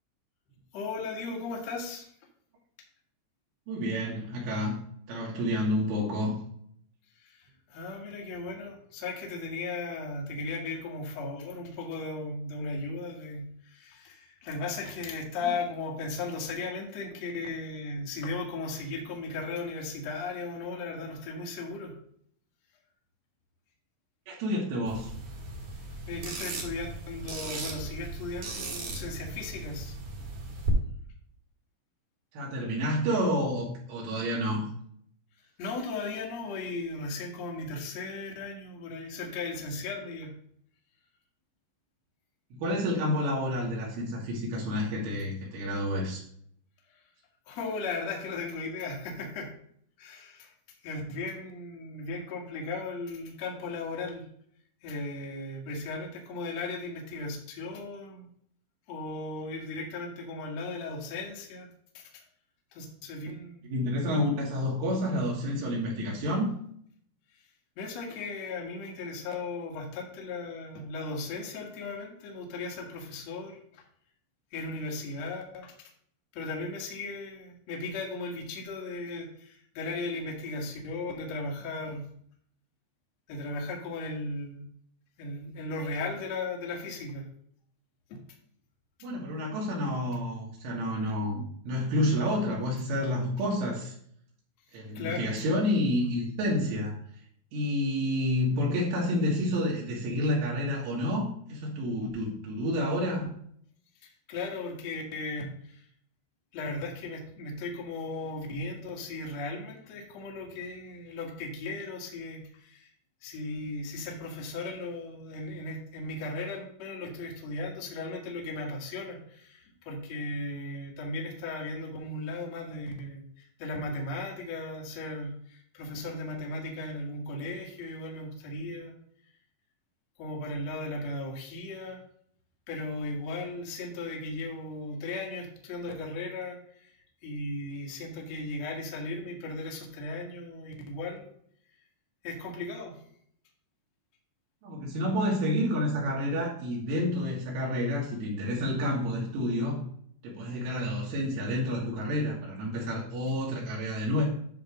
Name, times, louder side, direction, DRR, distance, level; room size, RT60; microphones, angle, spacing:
voice 1, 0.7-2.1 7.2-22.0 26.1-29.9 35.6-40.3 47.5-49.5 50.0-50.5 50.8-54.3 54.8-58.3 58.9-61.7 61.9-62.1 62.7-63.6 67.8-73.8 74.5-75.7 76.3-82.0 83.3-84.7 85.2-87.2 88.1-88.2 89.0-89.1 94.9-95.3 104.0-105.8 106.5-112.9 113.2-128.9 130.2-132.0 132.7-136.9 137.2-141.3 142.2-143.0, left 3 dB, 70° left, -1 dB, 1.6 m, -36 dB
voice 2, 3.7-4.8 5.1-6.4 24.3-25.1 32.3-34.7 42.5-46.2 63.7-66.5 89.0-93.9 94.7-96.9 97.5-103.3 144.6-149.8 150.2-154.2, left 1 dB, 75° right, -4 dB, 4.1 m, -29 dB
sound 1, 24.9-30.7, right 3 dB, 50° right, 2.4 m, -37 dB
10.0 x 3.5 x 6.4 m, 0.64 s
omnidirectional pair, 5.9 m